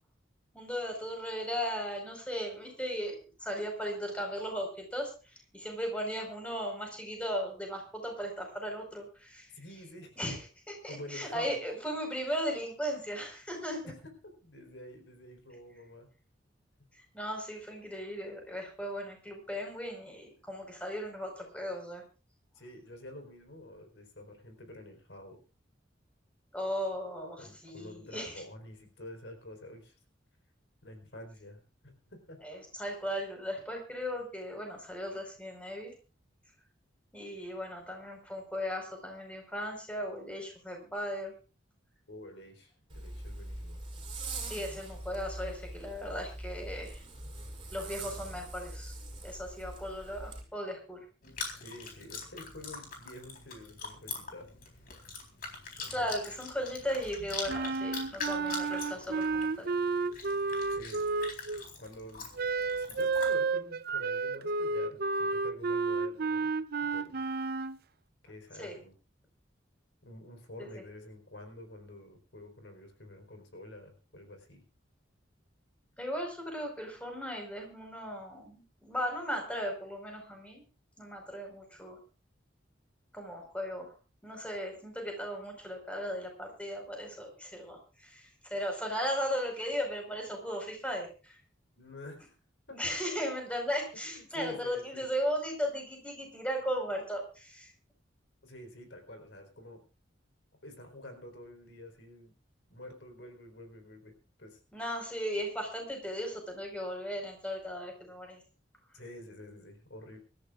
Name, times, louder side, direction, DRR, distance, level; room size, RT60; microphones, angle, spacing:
voice 1, 0.5-3.1 3.4-5.1 5.5-9.5 10.2-13.9 17.1-22.0 26.5-28.3 32.4-35.9 37.1-41.3 44.5-47.0 47.7-49.0 49.2-51.0 55.9-59.7 68.6-68.7 76.0-80.6 81.0-82.0 83.1-83.9 84.2-91.4 92.7-97.7 104.7-108.4, equal, 5° left, 2 dB, 4.9 m, -37 dB
voice 2, 9.5-10.2 10.9-11.6 13.8-14.1 14.4-16.1 22.5-25.4 27.4-29.9 30.8-32.4 42.1-43.8 51.5-54.5 55.8-56.2 60.7-61.0 61.8-62.3 62.8-66.5 66.8-67.2 68.2-68.9 70.0-74.6 91.8-92.3 92.7-92.8 93.9-95.1 98.4-99.8 100.6-102.3 102.7-104.1 104.4-104.6 108.9-110.2, left 1 dB, 75° left, 5 dB, 4.3 m, -48 dB
Zipper (clothing), 42.9-50.4, right 2 dB, 30° right, 5.4 m, -42 dB
Chewing mastication, 51.2-63.3, left 4 dB, 50° left, 3.9 m, -43 dB
Wind instrument woodwind instrument, 57.5-61.6 62.4-67.8, right 4 dB, 55° right, 0.6 m, -31 dB
25.0 x 14.0 x 2.5 m, 0.34 s
head